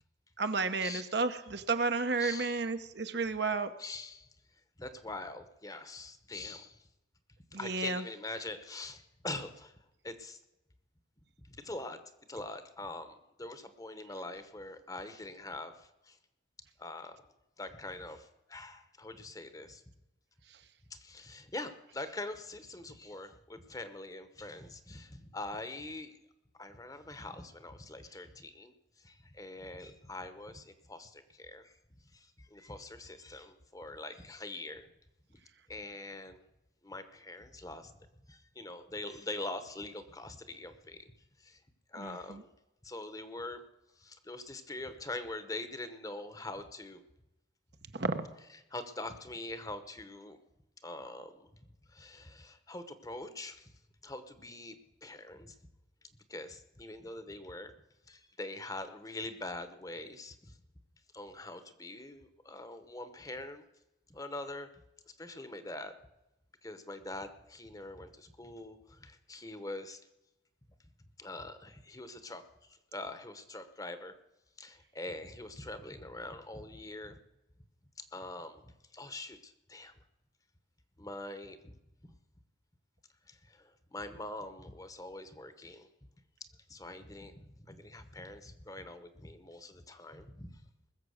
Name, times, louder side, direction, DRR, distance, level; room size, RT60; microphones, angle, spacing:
voice 1, 0.4-3.7 7.6-8.0 42.0-42.4 47.9-48.2, right 4 dB, 60° right, 8 dB, 0.9 m, -32 dB
voice 2, 2.2-2.6 3.8-4.3 4.8-6.8 7.5-9.8 10.0-10.4 11.5-12.0 12.3-16.2 16.8-17.2 17.6-19.8 20.9-26.2 26.5-31.7 32.1-34.9 35.7-36.4 36.8-37.9 38.3-41.1 41.4-41.6 41.9-42.5 42.8-43.6 44.0-47.0 48.5-50.4 50.8-51.5 51.9-53.7 54.0-55.5 56.3-57.7 58.1-60.6 61.1-63.6 64.1-64.7 65.2-65.9 66.6-70.0 71.2-72.4 72.9-74.2 74.6-77.2 78.0-79.9 81.0-81.8 83.3-85.9 86.7-90.6, left 2 dB, 20° left, 10 dB, 1.0 m, -44 dB
20.5 x 7.3 x 6.5 m, 0.94 s
head